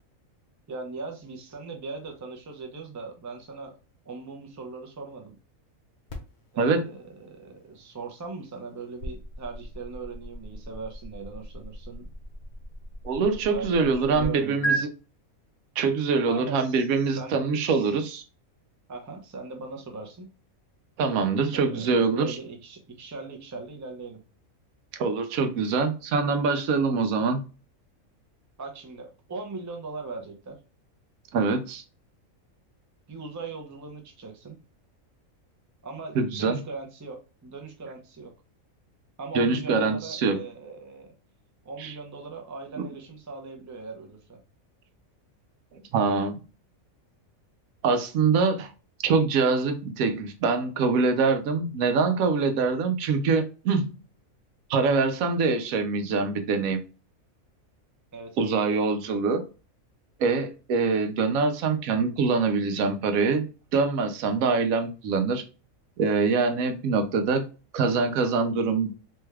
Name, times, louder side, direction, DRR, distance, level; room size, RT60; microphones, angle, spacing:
voice 1, 0.7-3.8 4.0-5.4 6.5-12.1 13.5-14.8 16.3-17.9 18.9-20.3 21.5-24.2 28.6-30.6 33.1-34.6 35.8-38.3 39.2-41.1 41.6-44.4 58.1-58.5, right 4 dB, 30° right, 3 dB, 0.3 m, -39 dB
sound 1, 6.1-14.3 14.6-14.8, right 2 dB, 55° left, 1.0 m, -37 dB
voice 2, 13.0-14.8 15.8-18.2 21.0-22.4 25.0-27.4 31.3-31.8 36.1-36.6 39.3-40.4 41.8-41.9 42.8-42.9 45.7-46.4 47.8-48.7 49.0-53.9 54.7-56.8 58.4-59.4 60.2-63.5 63.7-65.4 66.0-67.5 67.7-68.9, right 4 dB, 85° right, 6 dB, 1.1 m, -24 dB
4.2 x 2.3 x 3.2 m, 0.33 s
omnidirectional pair, 1.4 m